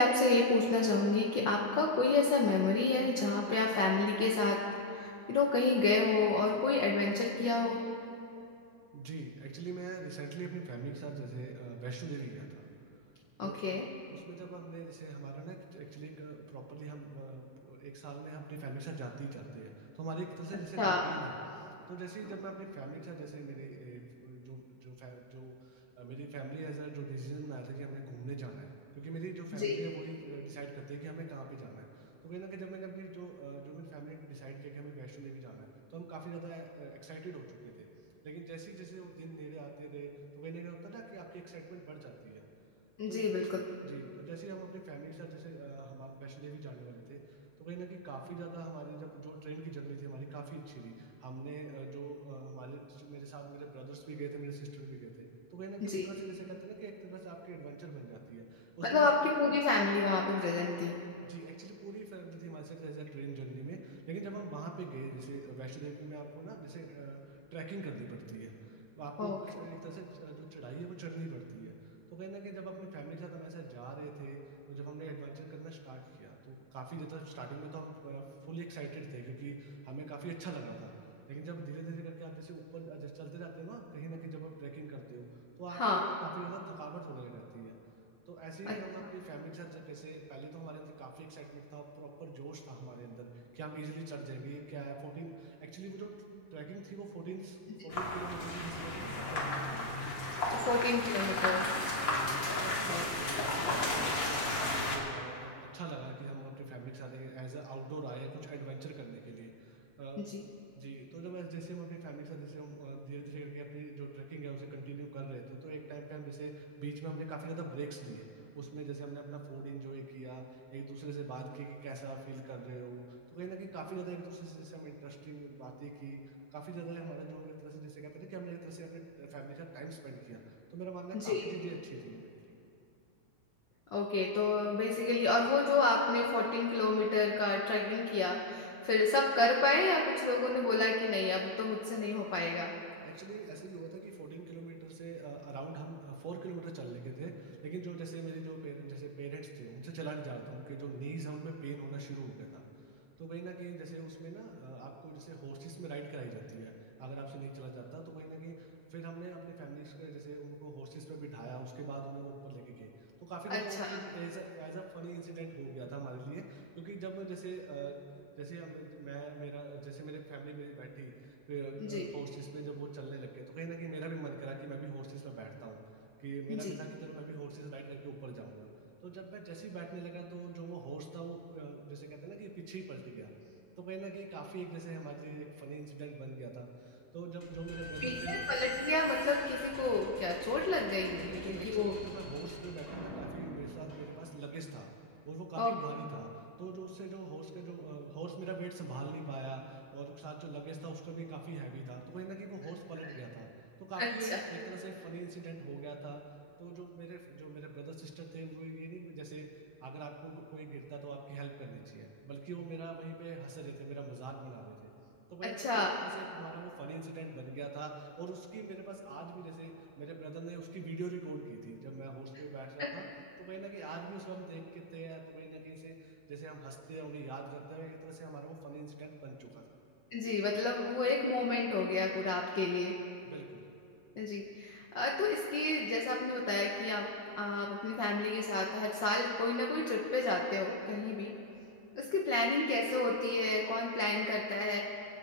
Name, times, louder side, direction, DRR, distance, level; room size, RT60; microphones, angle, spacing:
voice 1, 0.0-7.9 13.4-13.9 20.8-21.0 29.5-29.8 43.0-43.6 55.8-56.0 58.8-61.0 69.2-69.4 85.7-86.0 88.6-88.7 100.5-101.8 102.9-103.0 110.2-110.4 131.1-131.5 133.9-142.7 163.5-164.0 171.8-172.0 176.5-176.7 188.0-191.9 195.6-195.7 204.0-204.4 215.4-215.9 222.8-222.9 230.1-233.0 234.2-237.1 237.4-241.3 241.9-244.8, left 3 dB, 65° left, -1 dB, 1.1 m, -30 dB
voice 2, 8.9-12.7 13.4-13.6 14.1-28.7 29.0-37.9 38.2-40.1 40.4-42.4 43.1-43.5 43.8-59.1 61.2-80.9 81.3-85.2 85.6-87.8 88.3-96.1 96.5-100.2 100.6-100.8 101.9-102.3 102.6-110.2 110.8-132.5 143.0-168.0 168.4-175.8 176.2-178.7 179.0-188.5 191.3-194.9 195.3-203.5 203.9-206.2 206.6-209.5 209.8-214.9 215.3-223.1 223.4-229.6 233.3-233.7, right 4 dB, 65° right, 2 dB, 2.0 m, -44 dB
sound 1, 97.9-105.0, left 2 dB, 50° left, 2.8 m, -34 dB
Slam / Squeak, 187.4-194.7, left 1 dB, 20° left, 3.3 m, -45 dB
24.0 x 16.5 x 2.8 m, 2.8 s
omnidirectional pair, 3.4 m